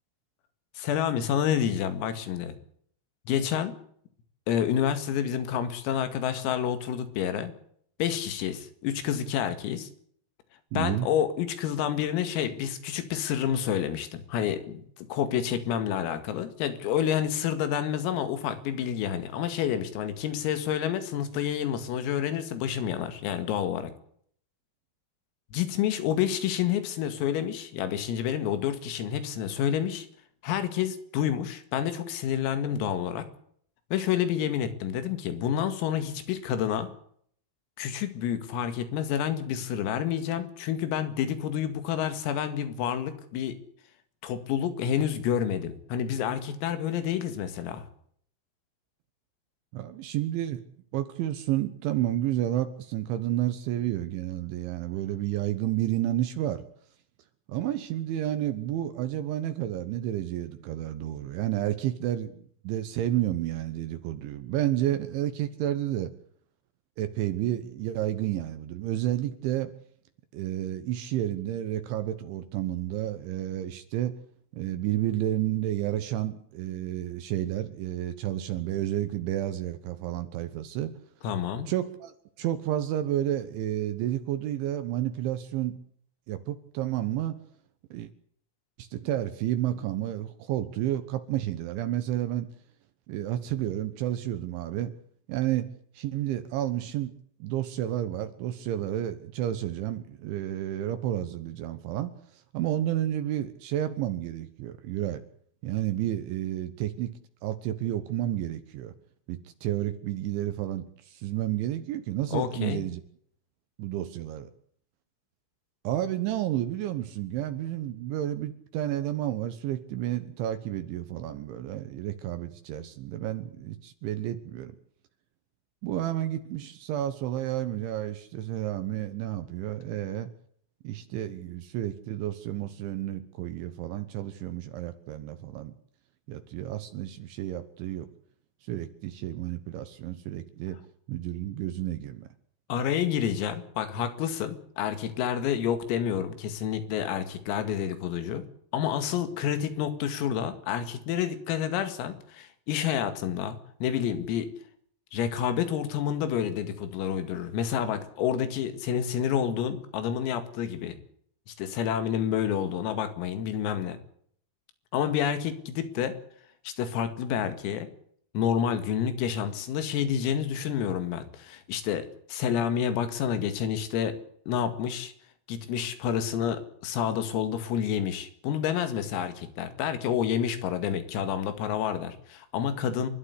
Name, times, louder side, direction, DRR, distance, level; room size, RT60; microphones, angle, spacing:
voice 1, 0.8-2.5 3.3-3.7 4.5-7.5 8.0-9.9 10.8-23.9 25.5-30.1 30.4-33.3 33.9-36.9 37.8-43.6 44.2-47.8 81.2-81.7 112.3-112.8 142.7-148.4 148.7-154.5 155.1-161.0 161.5-164.0 164.9-166.2 166.6-167.9 168.3-174.2 174.5-175.1 175.5-183.1, left 9 dB, 85° left, 10 dB, 4.7 m, -29 dB
voice 2, 10.7-11.1 49.7-50.6 50.9-56.6 57.5-66.1 67.0-69.7 70.3-74.1 74.5-80.9 81.7-85.8 86.3-87.4 87.9-88.1 88.8-92.5 93.1-94.9 95.3-97.1 97.4-105.2 105.6-107.1 107.4-108.9 109.3-113.0 113.8-114.5 115.8-124.7 125.8-130.3 130.8-135.7 136.3-138.1 138.6-140.8 141.1-142.3, right 12 dB, 75° right, 10 dB, 3.3 m, -31 dB
29.0 x 12.5 x 8.3 m, 0.64 s
omnidirectional pair, 5.9 m